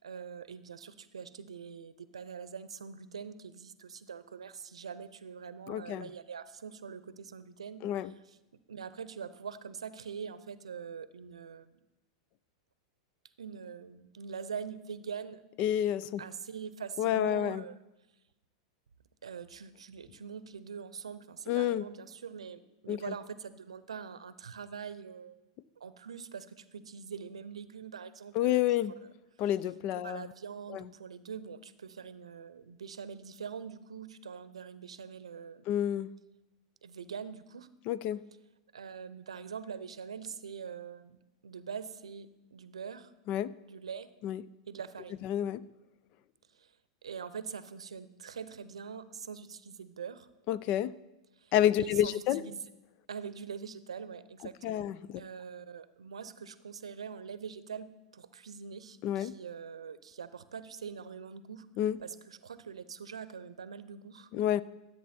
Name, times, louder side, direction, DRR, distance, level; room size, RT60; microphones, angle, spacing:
voice 1, 0.0-7.9 8.3-8.4 8.7-11.8 13.4-15.4 16.2-17.8 19.2-25.4 25.8-28.6 29.0-29.1 30.0-35.6 36.8-37.7 38.7-41.2 41.4-43.1 43.7-44.1 44.7-45.2 46.5-46.7 47.0-50.3 51.4-51.5 51.8-52.7 53.1-57.9 58.1-61.7 62.0-64.3, right 6 dB, 85° right, 15 dB, 0.7 m, -43 dB
voice 2, 5.7-6.1 7.8-8.1 15.6-16.2 17.0-17.6 21.5-21.8 22.9-23.1 28.3-29.0 29.4-30.3 30.7-30.8 35.7-36.1 37.9-38.2 43.3-43.5 44.2-44.4 45.2-45.6 50.5-50.9 51.5-52.4 54.6-55.2 59.0-59.3 61.8-62.0 64.3-64.6, left 12 dB, 45° left, 18 dB, 0.4 m, -29 dB
13.5 x 8.3 x 4.3 m, 0.98 s
hypercardioid pair, 105°, 3 cm